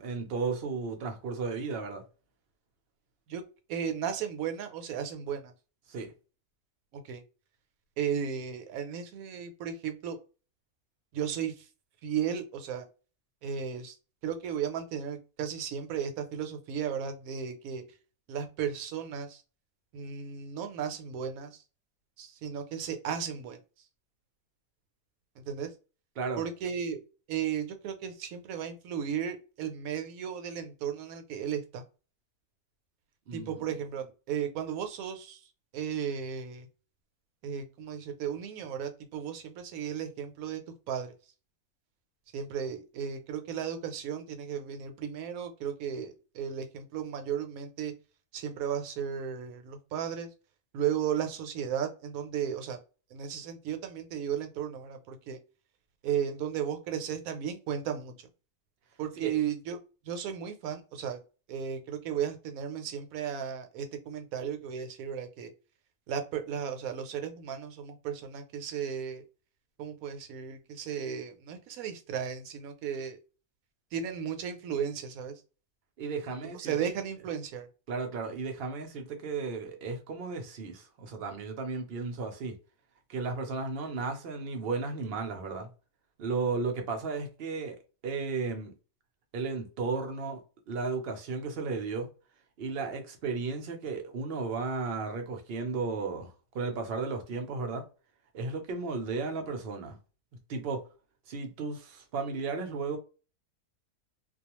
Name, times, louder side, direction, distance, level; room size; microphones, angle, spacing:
voice 1, 0.0-2.0 5.9-6.1 26.2-26.4 33.3-33.7 59.2-59.3 76.0-76.8 77.9-82.5 83.1-85.7 86.2-87.8 88.0-88.7 89.3-92.1 92.6-97.8 98.3-100.0 100.5-100.8 101.3-103.0, right 4 dB, 55° right, 0.7 m, -34 dB
voice 2, 3.7-5.5 6.9-7.2 8.0-10.2 11.1-11.7 12.0-12.9 13.4-14.0 14.2-17.8 18.3-19.4 19.9-21.6 22.2-23.6 25.4-25.7 26.4-27.0 27.3-31.8 33.3-35.4 35.7-36.7 37.4-40.6 40.9-41.1 42.3-47.9 48.3-50.3 50.7-52.8 53.1-55.4 56.0-58.3 59.0-59.8 60.0-61.2 61.5-65.5 66.1-69.2 69.8-73.2 73.9-75.4 76.6-77.7, right 8 dB, 75° right, 1.0 m, -35 dB
2.3 x 2.2 x 2.9 m
omnidirectional pair, 1.5 m